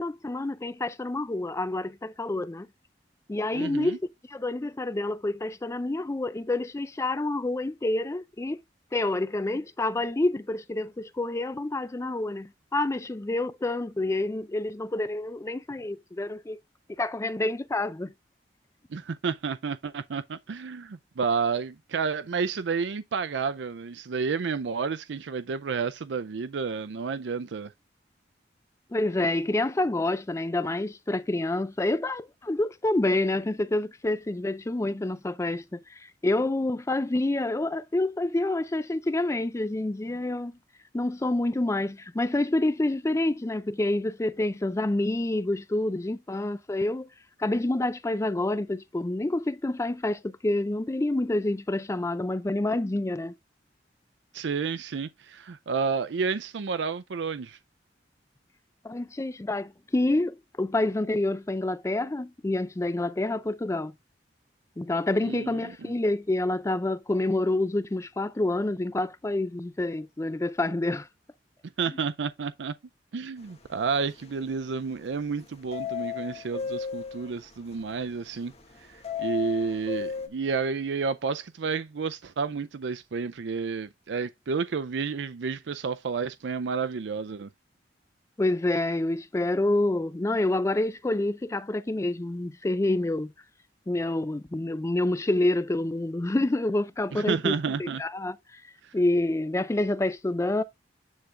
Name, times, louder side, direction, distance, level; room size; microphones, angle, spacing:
voice 1, 0.0-2.7 3.3-4.0 4.3-8.6 8.9-16.6 17.0-18.1 28.9-40.5 40.9-47.1 47.4-53.3 58.8-63.9 64.8-71.1 88.4-93.3 93.9-98.6 98.9-100.6, left 2 dB, 15° left, 0.4 m, -28 dB
voice 2, 3.5-4.0 18.9-27.7 54.3-57.6 65.2-65.9 71.8-72.7 73.1-78.5 78.9-87.5 97.1-98.0 98.8-98.9, right 5 dB, 80° right, 0.5 m, -30 dB
sound 1, 73.6-73.9 74.2-75.0 75.7-80.3, left 7 dB, 35° left, 1.4 m, -35 dB
9.6 x 3.7 x 3.3 m
head